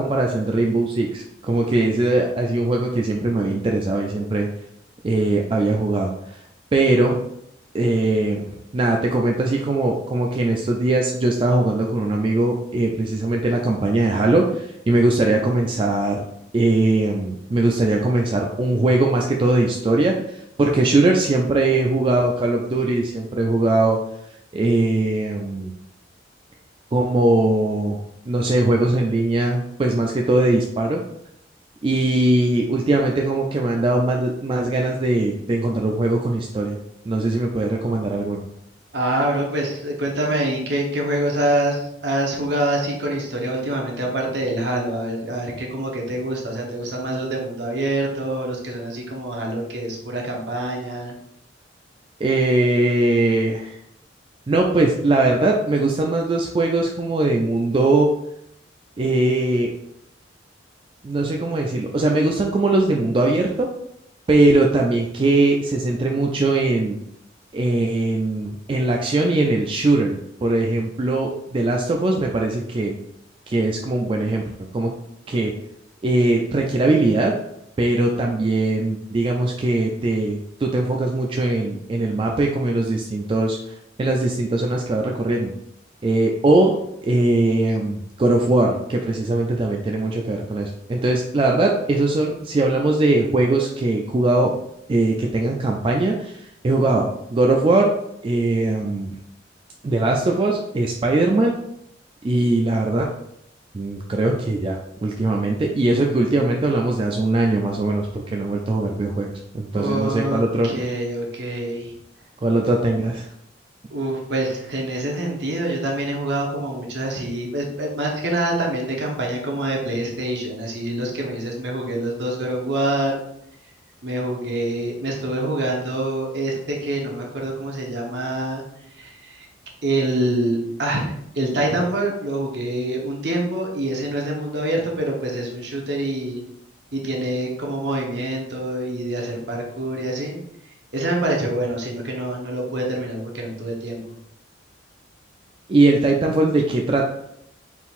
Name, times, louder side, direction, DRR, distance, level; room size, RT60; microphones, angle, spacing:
voice 1, 0.0-4.5 5.0-6.4 6.7-7.2 7.7-16.2 16.5-24.0 24.5-25.7 26.9-28.0 28.3-31.0 31.8-36.8 37.1-38.4 52.2-53.8 54.5-58.1 59.0-59.7 61.0-63.7 64.3-67.0 67.5-73.0 73.5-74.4 74.7-74.9 75.3-75.5 76.0-77.3 77.8-83.6 84.0-85.5 86.0-86.8 87.0-94.5 94.9-97.9 98.2-99.2 99.8-101.5 102.2-103.1 103.7-110.7 112.4-113.3 145.7-147.0, right 2 dB, 30° right, 1 dB, 0.3 m, -20 dB
voice 2, 38.9-51.1 109.7-111.9 113.9-123.2 124.0-128.6 129.0-129.4 129.8-136.4 136.9-140.4 140.9-144.0, right 1 dB, 65° right, 0 dB, 1.0 m, -25 dB
4.4 x 3.6 x 2.5 m, 0.75 s
head